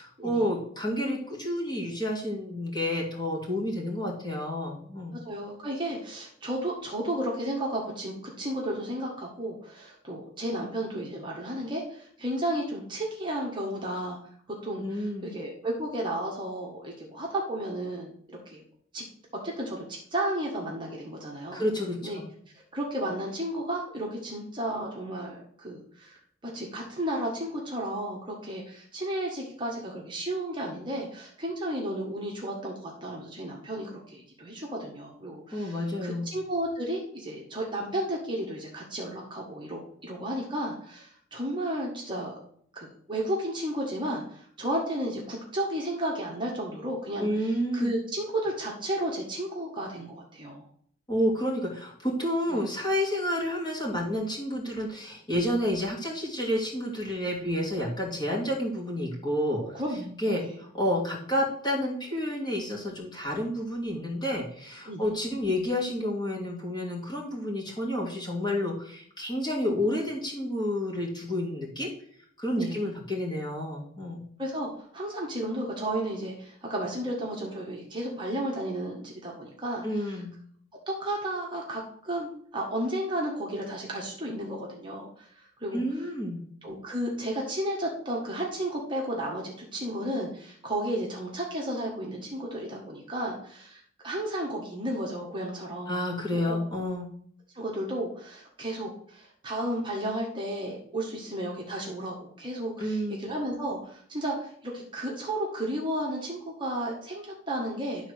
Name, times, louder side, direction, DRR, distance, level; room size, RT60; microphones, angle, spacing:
voice 1, 0.0-5.2 14.8-15.3 21.5-22.2 35.5-36.3 47.2-47.9 51.1-59.8 60.2-71.9 72.4-74.3 79.8-80.4 85.7-86.4 95.9-97.1 102.8-103.2, left 1 dB, 20° left, -3 dB, 2.7 m, -30 dB
voice 2, 5.3-14.2 14.6-18.6 18.9-19.0 19.4-21.7 22.0-22.2 22.7-42.4 42.7-50.7 52.5-52.6 59.6-60.6 64.9-65.0 72.6-72.8 74.4-80.2 80.9-85.8 86.6-96.0 96.5-96.6 97.6-108.1, right 1 dB, 25° right, -2 dB, 1.6 m, -33 dB
12.0 x 4.0 x 6.6 m, 0.62 s
head